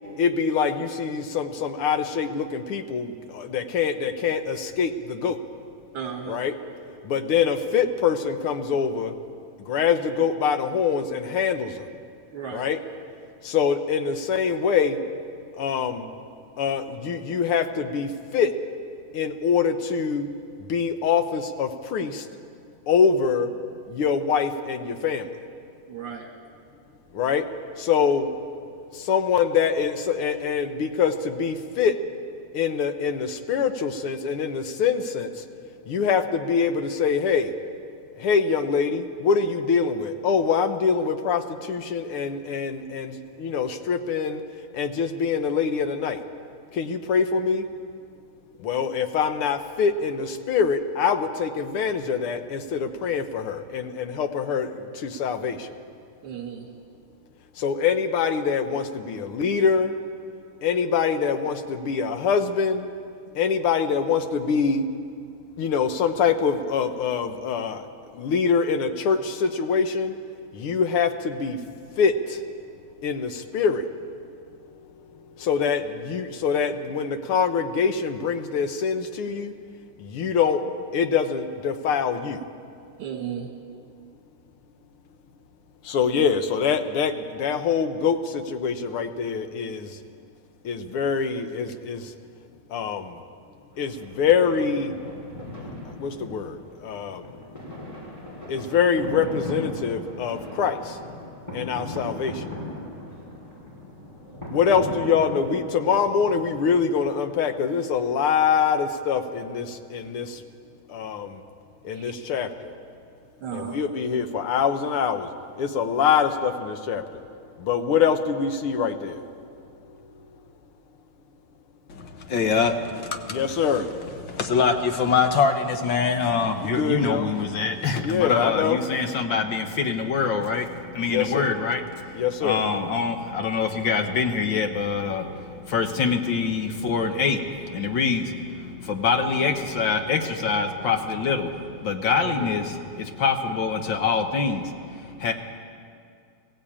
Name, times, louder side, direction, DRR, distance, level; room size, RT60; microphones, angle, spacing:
voice 1, 0.2-5.4 6.3-6.5 7.0-9.1 9.7-11.9 12.5-12.8 13.4-15.0 15.6-16.0 16.6-18.5 19.1-20.3 20.7-22.2 22.9-23.5 23.9-25.3 27.1-27.4 27.8-28.3 28.9-31.9 32.5-35.3 35.9-37.5 38.2-44.4 44.7-46.2 46.7-47.6 48.6-55.7 57.6-59.9 60.6-62.9 63.4-64.8 65.6-67.8 68.2-70.1 70.5-71.6 72.0-72.4 73.0-73.9 75.4-79.5 80.0-80.6 80.9-82.4 85.9-89.9 90.7-92.0 92.7-93.1 93.8-94.9 96.0-97.2 98.5-101.0 101.5-102.4 104.5-110.4 110.9-111.3 111.9-112.7 113.5-115.3 115.6-117.0 117.6-119.2 123.3-123.9 126.5-127.3 128.0-128.8 131.1-131.4 132.2-132.7 142.2-142.5, left 6 dB, 85° left, 8 dB, 2.0 m, -24 dB
voice 2, 5.9-6.4 12.3-12.7 25.9-26.3 56.2-56.7 83.0-83.5 111.9-112.1 113.4-113.8, right 8 dB, 70° right, 1 dB, 2.5 m, -34 dB
sound 1, 93.7-106.9, left 1 dB, 15° left, 5.8 m, -38 dB
voice 3, 121.9-123.4 124.3-145.3, left 5 dB, 65° left, 6 dB, 1.9 m, -25 dB
21.0 x 15.5 x 8.7 m, 2.3 s
omnidirectional pair, 2.4 m